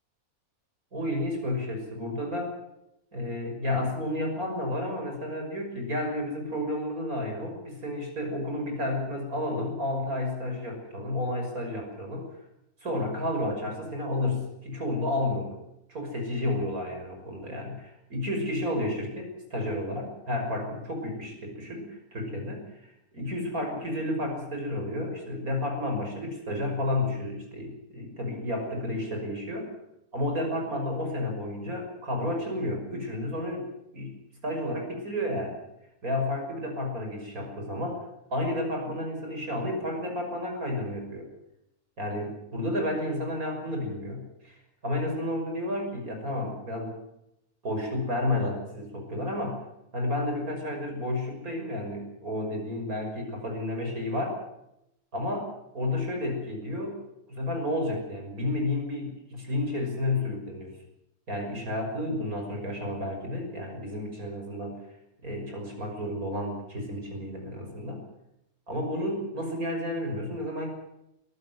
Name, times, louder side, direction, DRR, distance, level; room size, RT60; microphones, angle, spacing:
voice 1, 0.9-2.6 3.1-12.3 12.8-15.5 15.9-22.6 23.1-29.7 30.1-33.7 33.9-34.1 34.4-35.6 36.0-38.0 38.3-41.3 42.0-46.9 47.6-49.6 49.9-54.4 55.1-57.0 57.3-60.7 61.3-64.8 65.2-68.0 68.7-70.7, left 1 dB, 85° right, 3 dB, 6.5 m, -31 dB
22.5 x 14.5 x 9.6 m, 0.84 s
omnidirectional pair, 1.5 m